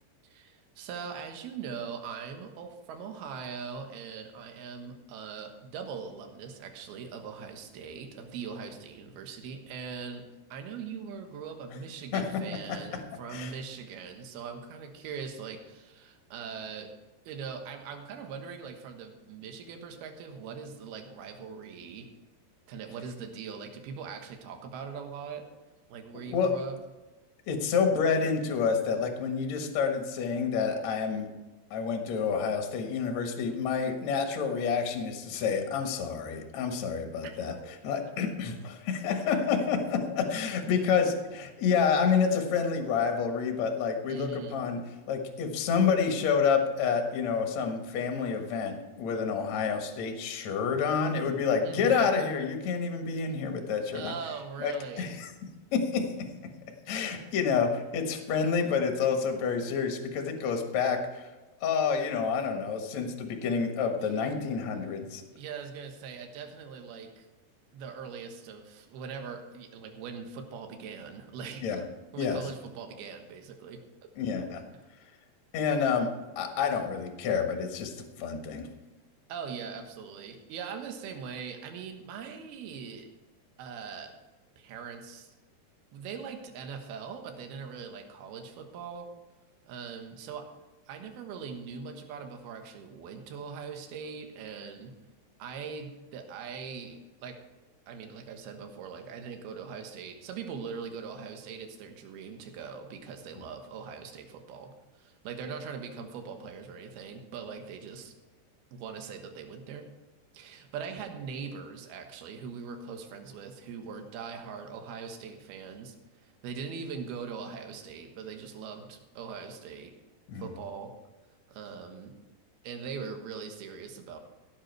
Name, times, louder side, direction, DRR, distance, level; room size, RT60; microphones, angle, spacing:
voice 1, 0.3-10.2 10.5-16.9 17.3-22.1 22.7-25.5 25.9-26.8 37.2-37.7 39.2-39.3 44.1-44.6 51.6-52.1 53.9-55.1 64.0-64.1 65.3-67.3 67.7-71.8 72.1-73.8 79.3-83.1 83.6-84.1 84.6-85.3 85.9-89.1 89.7-90.5 90.9-94.9 95.4-97.4 97.9-108.1 108.7-109.9 110.3-119.9 120.4-120.9 121.5-122.1 122.6-124.2, right 6 dB, 70° right, 4 dB, 3.1 m, -41 dB
voice 2, 27.5-31.3 31.7-37.5 37.8-44.8 45.1-54.1 54.6-55.3 55.7-56.0 56.9-61.3 61.6-65.2 71.6-71.8 72.2-72.4 74.2-74.6 75.5-76.1 76.4-78.7 120.3-120.4, left 6 dB, 55° left, 4 dB, 2.3 m, -28 dB
16.0 x 8.1 x 4.7 m, 1.2 s
omnidirectional pair, 4.8 m